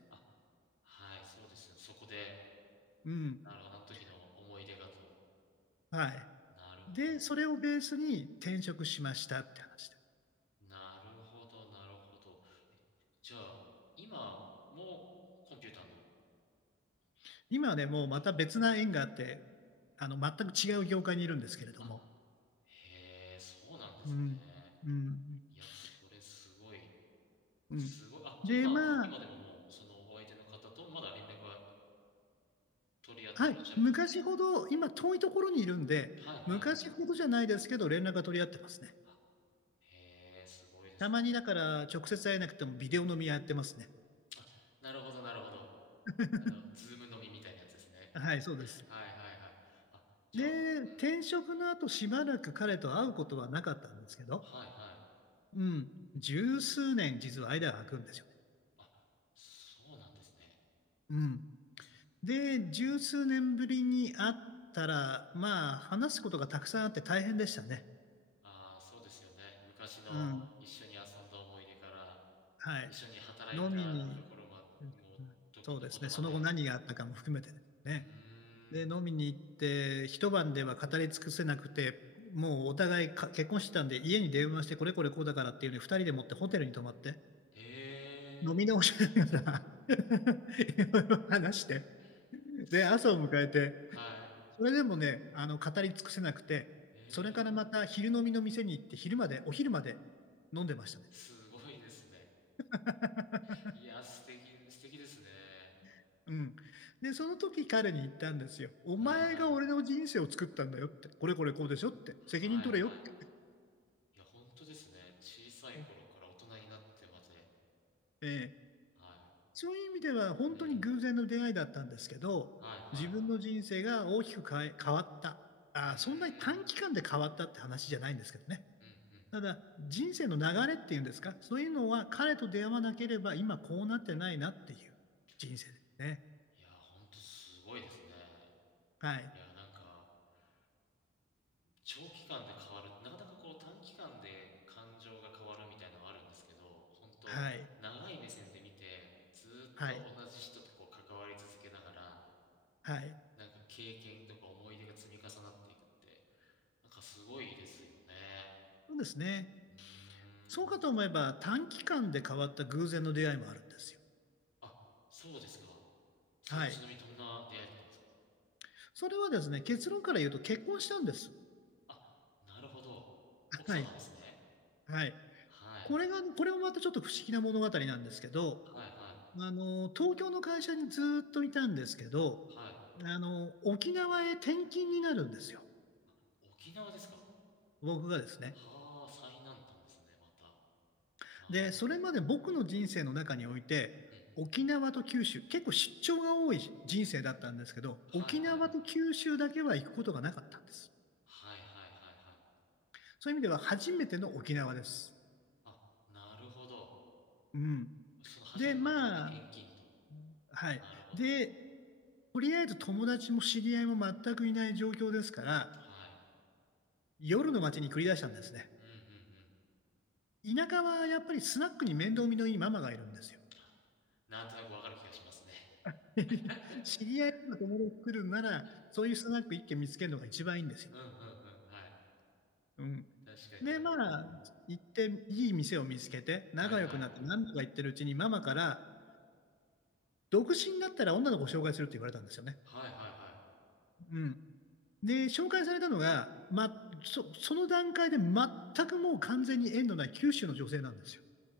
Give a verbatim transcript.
あ、はい、そうですよ。そこで、うん。なるほど、あん時の思い出がと。はい。で、なるほど。それをベースに転職しましたって話で。なるほどなるほど。え、じゃあ、今もコンピューターの今はね、もうまた別な縁があって、あの、全く違う業界にいるんですけれどあ、も。へえ、そうなんですうん、ね。うん。いや、それすごいうん。すごい、あ、じゃ、で、今まあ今でももう、そのお相手の方とまだ連絡は取り合っはい、てらっしゃるんですか？昔ほど今遠いところにいるんで、はいはいはい。昔ほどじゃないですけど、連絡は取り合ってますね。あ、へえ、すごいですたまにだから、直接会えなくてもビデオ飲みやってますね。あ、なるほどなるほど。あの、ズーム飲みみたいなやつですね。はい、そうです。はいはいはい。あ、じゃあで、うん。転職の後しばらく彼と会うことはなかったんですけど。はいはい。うん、十数年実は間が空くんですよね。あ、そうなんですね。うん。で、十数年ぶりに会ったら、まあ、話すことがたくさんあって大変でしたね。ああ、そうですよね。昔のうん。一緒に遊んだ思い出から、はい。一緒に働い飲みたとにころまうんもう、うん、どそうですね、その後どこまで何があったかも含めてうね。で、ーん。飲みに行って、一晩では語り尽くせなくて、もうお互いか結婚してたんで、家に電話してこれこれこうだからっていうので、ふたりでもってホテルに泊まってへえ。飲み直しながら、色々話して、で、朝を迎えて、はい。それでもね、あの、語り尽くせなくて、それからええ。また昼飲みの店に行って、昼までお昼まで飲んでましたね。すごいですね。いや、素敵素敵ですね。うん。で、その時彼に言ったんですよ。お前がはいはい。俺の人生を作ったんだよって。これこれこうでしょって。責任取れよって。はいはい。いや、ほんとですね。小さいうん。頃から大人になってまでええ。はい。そういう意味ではほんとにうん。偶然の出会いだったんですけど、はいはい。自分の人生が大きく変え変わった。うああ、そんなに短期ーん。間で変わったって話じゃないんですけどね。うんうん。ただ、人生の流れっていうんですか、そういうのは彼と出会わなければ、今こうなってないなっていう人生ですね。いや、ほんとすごいですね。はい。いや、なんか長期間で変わる、なかなかこう短期間で感情が変わるみたいのはあるんですけど、ほんとはい。長い目線で見て、ずっはい。と同じ人とこう関わり続けながらはい。なんか経験とか思い出が積み重なっていくって、なんかすごいですよね。そうですうね。そうかーん。と思えば、短期間で変わった偶然の出会いもあるんですよ。あ、そうですか。それはい。ちなみにどんな出会いだったんですか？それはですね、結論から言うと結婚したんです。あ、なるほど。奥様はい。ですね。はい。はい。これがこれもまたちょっと不思議な物語なんですけど、はいはい。あの、東京の会社にずっといたんですけど、はい。あの、沖縄へ転勤になるんですよ。あ、沖縄ですか。僕がですね。はあ、最南端ですね、また。で、はい。それまで僕の人生の中において、うん。沖縄と九州、結構出張が多い人生だったんですけど、沖はいはい。縄と九州だけは行くことがなかったんです。はいはいはいはい。そういう意味では初めての沖縄です。あ、なるほど。うん。その初で、めての沖縄にまあ転勤と。はい。なるほど。で、とりあえず友達も知り合いも全くいない状況ですからはい。夜の街に繰り出したんですね。うん、ふんふん。田舎はやっぱりスナックに面倒見のいいママがいるんですよ。なんとなく分かる気がしますね。知り合いとか友達来るんなら、そういうスナックいっけん見つけるのが一番いいんですよ。うんうんうん、はい。うん。確かにで、まあ、行っていい店を見つけて、仲良くなってはいはい。なんとか行ってるうちにママから独身だったら女の子を紹介するって言われたんですよね。はいはいはい。うん。で、紹介されたのが、ま、そその段階で全くもう完全に縁のない九州の女性なんですよ。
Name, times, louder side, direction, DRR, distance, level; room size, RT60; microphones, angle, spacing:
voice 1, 0.8-2.4 3.4-5.1 6.5-7.3 10.6-12.6 13.2-13.6 14.0-14.4 14.7-15.0 15.3-16.0 18.0-18.1 21.8-21.9 22.7-24.7 25.5-26.9 27.8-31.6 33.0-33.8 36.2-36.7 39.0-39.2 39.8-41.1 44.3-45.7 46.3-48.1 48.6-50.0 50.3-50.5 50.9-51.0 54.4-55.0 58.8-59.0 59.3-60.6 61.8-61.9 62.5-62.7 68.4-70.3 70.6-72.2 72.9-75.2 75.5-76.5 77.9-78.8 87.5-88.6 92.0-92.2 92.7-92.9 93.9-94.3 96.9-97.6 101.1-102.2 103.5-105.7 109.0-109.5 112.2-113.0 114.1-117.5 119.0-119.3 120.5-120.8 122.6-123.1 125.8-126.5 128.8-129.3 135.3-135.7 136.5-138.5 139.3-140.0 140.3-140.6 141.8-152.2 153.4-155.7 156.0-158.5 159.7-160.6 164.6-164.7 165.1-165.9 166.4-168.1 171.9-172.1 172.4-173.1 173.6-174.4 175.5-175.9 178.6-179.2 182.5-182.7 186.4-187.2 188.5-190.5 191.4-191.8 194.1-194.2 198.1-198.6 201.3-202.4 205.6-205.8 206.1-206.9 208.2-209.9 210.8-211.4 215.8-216.2 218.8-219.5 223.5-223.7 224.3-225.7 226.5-226.8 227.2-227.4 228.6-228.8 230.9-231.9 233.3-233.8 234.2-234.4 236.6-237.0 242.6-243.4, left 3 dB, 85° left, 0 dB, 3.3 m, -52 dB
voice 2, 3.0-3.4 5.9-6.2 6.9-9.9 17.2-19.4 20.0-22.0 24.0-24.4 24.8-25.9 27.7-27.9 28.4-29.1 33.4-36.1 36.5-38.9 41.0-43.9 46.1-46.5 48.1-48.8 50.3-54.4 55.5-55.9 56.1-58.2 61.1-61.4 61.8-61.9 62.2-64.4 64.7-67.8 70.1-70.4 72.6-72.9 73.5-74.2 74.8-74.9 75.2-75.3 75.7-77.5 77.8-78.0 78.7-87.1 88.4-89.6 89.9-91.8 92.3-93.7 94.6-96.7 97.1-99.9 100.5-101.0 102.7-103.7 106.3-110.9 111.2-112.9 115.8-115.9 118.2-118.5 119.6-122.5 122.9-125.3 125.7-128.6 129.3-134.9 135.4-135.7 136.0-136.2 139.0-139.3 147.3-147.7 149.8-150.0 152.8-153.1 158.9-159.5 159.8-160.2 160.5-163.9 166.5-166.7 168.8-171.3 173.7-173.8 174.9-175.1 175.8-178.6 179.3-182.4 183.0-185.6 187.8-188.5 191.2-193.9 194.4-198.7 198.9-200.9 203.0-205.1 207.5-207.9 208.6-209.4 210.1-210.8 211.1-211.5 212.3-215.7 217.2-218.7 220.4-223.4 226.2-226.4 226.9-228.6 228.9-230.9 232.8-233.0 233.6-234.4 234.7-238.8 240.3-242.5 244.0-244.4 245.0-251.2, left 4 dB, 70° left, 17 dB, 0.5 m, -35 dB
29.5 x 10.5 x 9.2 m, 2.1 s
head